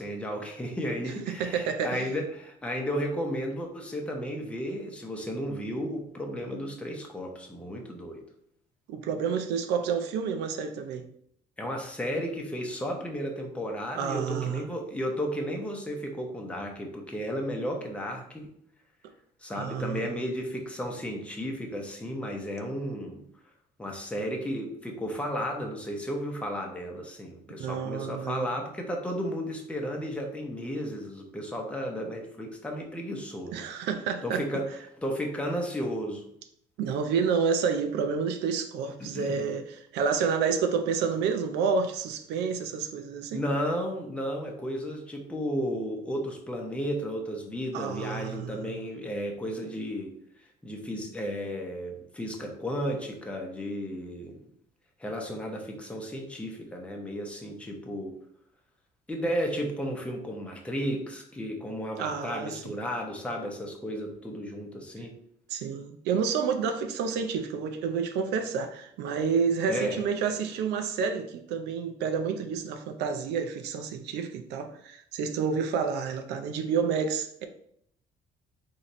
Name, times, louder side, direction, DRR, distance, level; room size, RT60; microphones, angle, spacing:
voice 1, 0.0-8.2 11.6-18.5 19.4-23.3 23.8-33.7 34.2-34.7 35.0-36.3 39.0-39.6 43.3-50.1 50.6-54.4 55.0-58.2 59.1-65.2 69.7-70.0, equal, 5° left, 1 dB, 0.8 m, -33 dB
voice 2, 1.3-2.1 8.9-11.0 14.0-14.6 19.6-20.2 27.6-28.5 33.5-34.4 36.8-39.6 39.9-43.4 47.7-48.5 62.0-62.8 65.5-77.4, right 6 dB, 85° right, 7 dB, 0.5 m, -29 dB
4.0 x 2.7 x 3.0 m, 0.69 s
cardioid pair, 110°, 17 cm